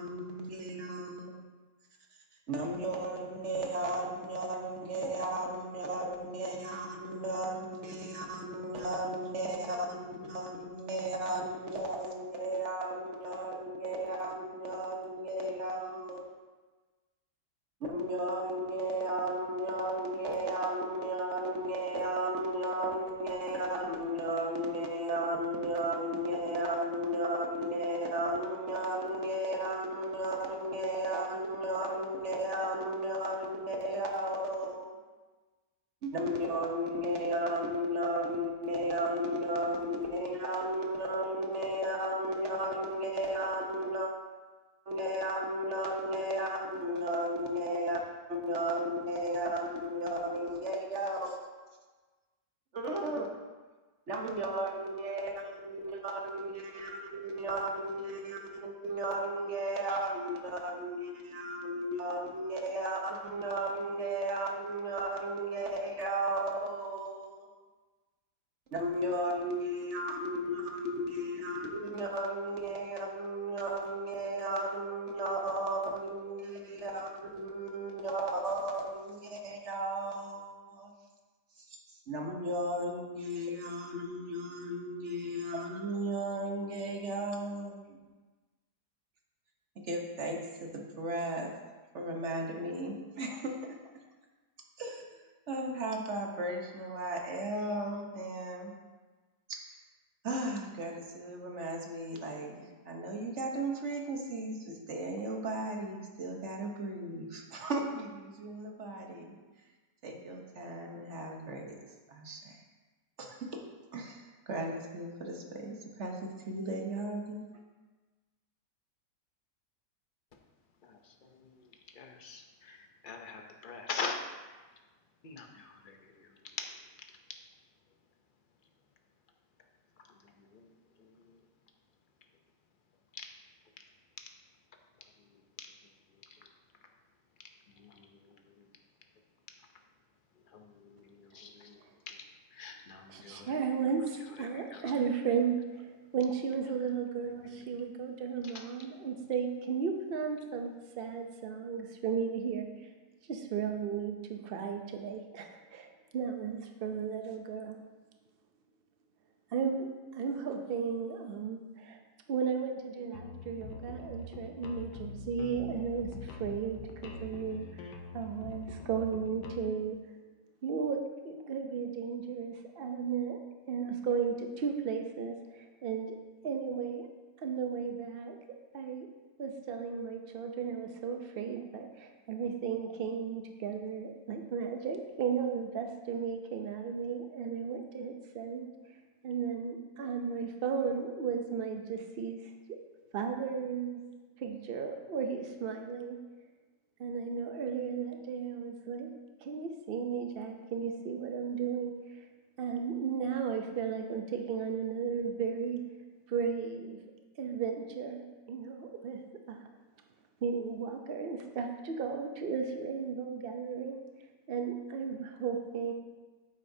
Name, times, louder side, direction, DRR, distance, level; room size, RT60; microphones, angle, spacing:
voice 1, 0.0-1.4 2.5-16.3 17.8-35.0 36.0-44.1 44.9-48.0 48.3-51.4 52.7-53.3 54.1-67.5 68.7-80.9 82.1-88.1 89.9-91.5 91.9-93.6 94.8-95.0 95.5-98.7 99.5-99.6 100.2-109.3 110.0-111.8 112.1-112.6 113.2-113.6 113.9-117.4, right 1 dB, 50° right, 2 dB, 1.1 m, -35 dB
voice 2, 120.8-121.7 121.9-124.2 125.2-126.6 130.1-131.4 133.1-133.2 135.2-135.7 136.3-136.4 137.7-138.7 140.5-142.2 142.5-143.6 144.4-144.9 148.4-148.7, left 5 dB, 65° left, 4 dB, 0.5 m, -44 dB
voice 3, 143.1-152.9 153.3-157.8 159.5-162.0 162.3-170.0 170.6-173.4 173.7-176.2 176.4-177.1 177.4-179.1 179.4-189.0 189.2-192.8 193.1-194.0 194.4-196.2 197.0-199.1 199.4-202.3 202.6-205.9 206.3-207.0 207.4-209.2 209.5-209.7 210.4-214.0 214.5-215.9, right 6 dB, 75° right, 4 dB, 0.5 m, -35 dB
sound 1, 163.1-169.6, left 3 dB, 80° left, 1.4 m, -44 dB
9.4 x 8.3 x 2.7 m, 1.3 s
omnidirectional pair, 1.8 m